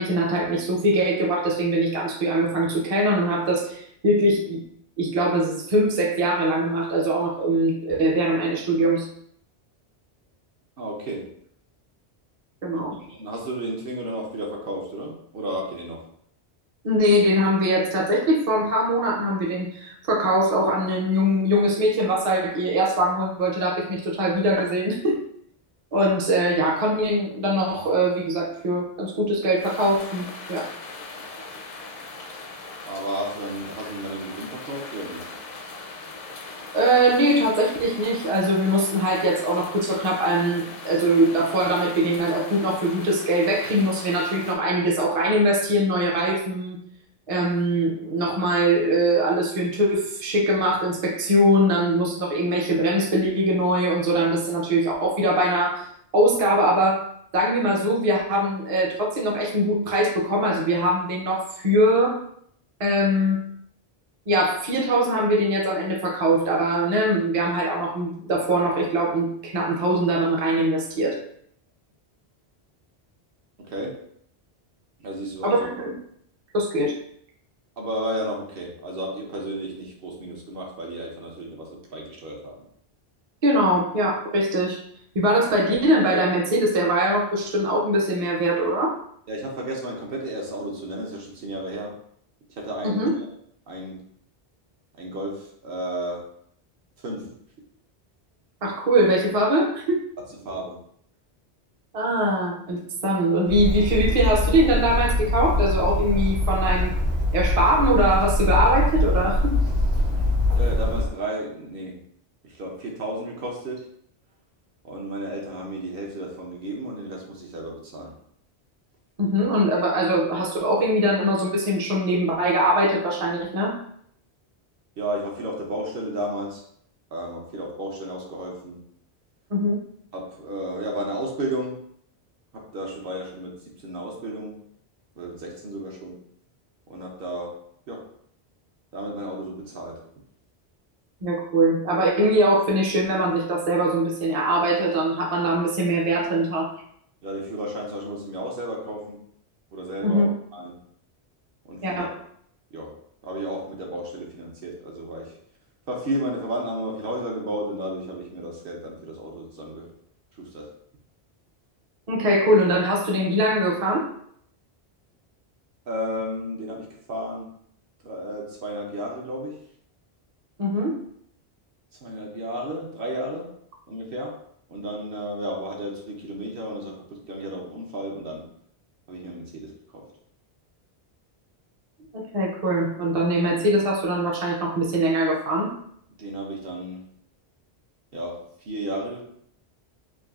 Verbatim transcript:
hat halt nicht so viel Geld gebracht, deswegen bin ich ganz früh angefangen zu kellnern und habe das wirklich, ich glaube, es ist fünf, sechs Jahre lang gemacht, also auch noch um, äh, während meines Studiums. Ah, okay. Genau. Dann hast du den Twingo dann auch wieder verkauft, oder? Oder habt ihr den noch? Nee, den haben wir jetzt tatsächlich, vor ein paar Monaten haben wir den verkauft, auch an ein jung, junges Mädchen, was halt ihr Erstwagen holen wollte, da habe ich mich total wiedergesehen. Und äh, ja, konnten ihn dann noch, äh, wie gesagt, für ganz gutes Geld verkaufen. Ja. Aber hast du ihn dann nicht verkauft? Äh, nee, tatsächlich nicht. Also wir mussten halt jetzt auch noch kurz vor knapp einen, also davor, damit wir den halt auch gut noch für gutes Geld wegkriegen, mussten wir natürlich noch einiges auch rein investieren, neue Reifen, ähm, nochmal äh, alles für den TÜV schick gemacht, Inspektion, dann mussten noch irgendwelche Bremsbeläge neu und so, dann bist du natürlich auch, auch wieder bei einer Ausgabe, aber sagen wir mal so, wir haben äh, trotzdem noch echt einen guten Preis bekommen, also wir haben den noch für ähm, ja, viertausend haben wir den jetzt am Ende verkauft, aber ne, wir haben halt auch noch davor noch, ich glaube, einen knappen Tausender dann rein investiert. Okay. Ja, siehst du, aber also, das geht. Aber war ja noch okay. Also habt ihr persönlich nicht groß Minus gemacht, weil die Eltern natürlich noch was beigesteuert haben. Genau, ja, richtig. Wie war das bei dir denn bei deinem Mercedes? Der war ja auch bestimmt auch ein bisschen mehr wert, oder? Ja, ich habe vergessen, mein komplettes erstes Auto zu nennen, das ist ja schon zehn Jahre her. Ich hatte einen, mhm. einen Ein Golf äh, fünf. Ach cool, welche Farbe? Schwarze Farbe. Ah, interessant. Und wie, wie, viel, wie viel hast du den dann damals gekauft? Also auch irgendwie von deinem Ersparten oder hast du bearbeitet? Oder? Äh, damals drei, nee, ich glaube viertausend gekostet. Und meine Eltern haben mir die Hälfte davon gegeben und den Rest musste ich selber bezahlen. Mhm, und aber, also hast du auch irgendwie dann immer so ein bisschen schon nebenbei gearbeitet wahrscheinlich, ne? Ja, ich war viel auf der Baustelle damals, äh, habe viel auf Baustellen ausgeholfen. Mhm. Hab, äh, ja, war in der Ausbildung, hab da schon, war ja schon mit siebzehn in der Ausbildung, oder mit sechzehn sogar schon. Und hab da, ja, damit mein Auto so bezahlt. Ja, cool. Aber irgendwie auch finde ich schön, wenn man sich das selber so ein bisschen erarbeitet, dann hat man da ein bisschen mehr Wert hinter. Ja, den Führerschein zum Beispiel musste ich mir auch selber kaufen oder selber mhm. an. Und ja. ja. Habe ich auch mit der Baustelle finanziert. Also war ich war viel, meine Verwandten haben auch viele Häuser gebaut und dadurch habe ich mir das Geld dann für das Auto zusammengeschustert. Okay, cool. Und dann hast du den wie lange gefahren? Ähm, den habe ich gefahren drei, zweieinhalb Jahre, glaube ich. Mhm. Zweieinhalb Jahre, drei Jahre ungefähr. Und dann äh, ja, hat er zu viele Kilometer und ist auch kaputt gegangen, ich hatte auch einen Unfall und dann habe ich mir einen Mercedes gekauft. Okay, cool. Und dann den Mercedes hast du dann wahrscheinlich noch ein bisschen länger gefahren? Den habe ich dann ja, vier Jahre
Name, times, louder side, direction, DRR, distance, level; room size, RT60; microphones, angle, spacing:
voice 1, 0.0-4.6 5.0-9.1 12.6-12.9 16.8-25.2 25.9-30.7 36.7-46.8 47.3-57.0 57.3-62.2 62.8-63.4 64.3-71.2 75.4-76.0 76.5-77.0 83.4-84.8 85.1-88.9 92.8-93.1 98.6-100.0 101.9-107.0 107.3-109.6 119.2-123.8 129.5-129.8 141.2-146.7 150.0-150.3 151.8-152.1 162.1-164.1 170.6-171.0 182.1-185.7, right 1 dB, 40° right, -2 dB, 0.6 m, -22 dB
voice 2, 10.8-11.3 12.7-16.0 32.8-35.2 73.6-74.1 75.0-75.7 77.8-82.6 89.3-92.0 92.5-93.1 93.7-94.0 95.0-96.2 97.0-97.3 100.2-100.8 110.5-112.0 112.4-113.9 114.8-118.1 125.0-126.6 127.1-128.8 130.1-131.8 132.5-134.6 135.2-136.2 136.9-137.6 137.9-138.1 138.9-140.0 147.2-149.2 149.7-150.3 150.5-150.8 151.6-152.1 152.7-152.9 153.2-155.4 155.9-159.9 160.3-160.7 165.9-167.5 168.0-169.6 171.9-173.5 173.9-174.4 174.7-178.4 179.1-180.0 186.2-187.0 188.1-189.2, right 1 dB, 65° right, -1 dB, 0.9 m, -32 dB
sound 1, 29.6-44.6, left 3 dB, 55° left, 0.5 m, -40 dB
Bird, 103.5-111.1, left 1 dB, 80° right, 1.3 m, -23 dB
3.6 x 2.3 x 2.3 m, 0.66 s
omnidirectional pair, 1.1 m